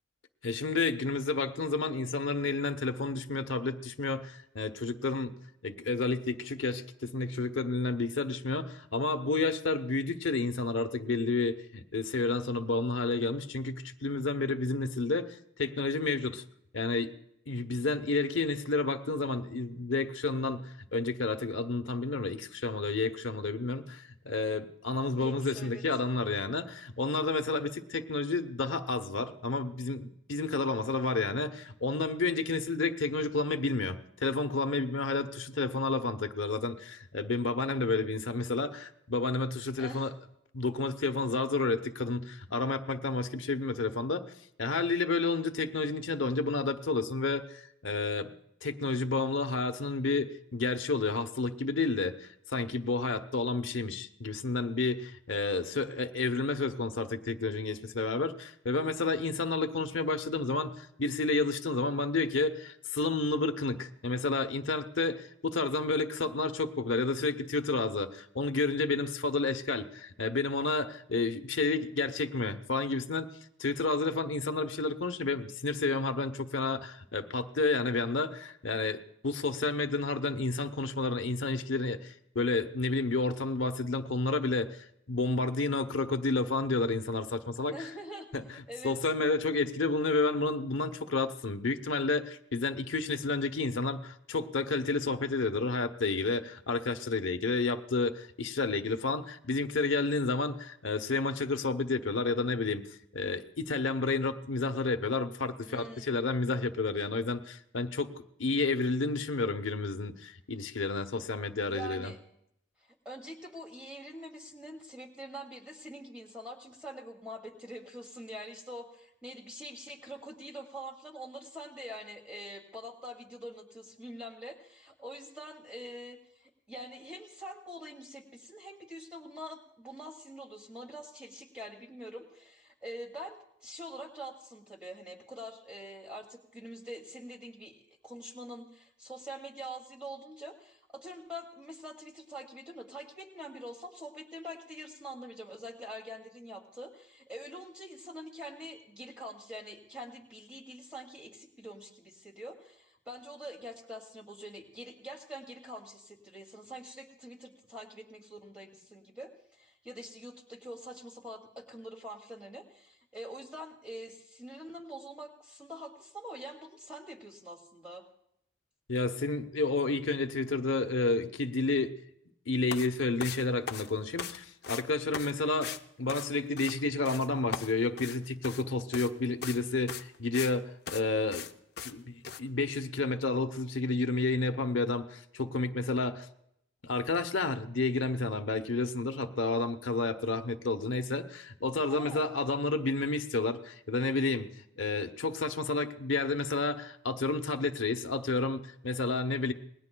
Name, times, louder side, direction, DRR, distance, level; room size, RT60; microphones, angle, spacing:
voice 1, 0.4-5.4 5.6-16.4 16.7-17.1 17.5-40.1 40.5-44.2 44.6-48.3 48.6-73.3 73.6-87.7 88.3-88.4 88.8-102.8 103.1-112.1 168.9-171.9 172.5-181.5 181.8-186.3 186.8-194.5 194.8-199.5, left 3 dB, 85° left, 7 dB, 0.9 m, -30 dB
voice 2, 25.2-25.8 39.8-40.1 87.7-88.3 88.7-89.0 105.6-106.2 111.7-112.2 112.8-168.0 191.9-192.3, equal, 5° right, 0 dB, 2.4 m, -45 dB
sound 1, 172.7-172.9 173.2-174.4 174.6-174.8 175.1-175.3 175.6-175.8 176.1-176.8 177.0-177.3 177.5-178.6 178.9-179.1 179.4-179.6 179.9-180.5 180.9-181.0 181.3-181.5 181.8-181.9 182.2-182.4, left 7 dB, 55° left, 0.6 m, -39 dB
27.0 x 20.5 x 2.3 m, 0.74 s
head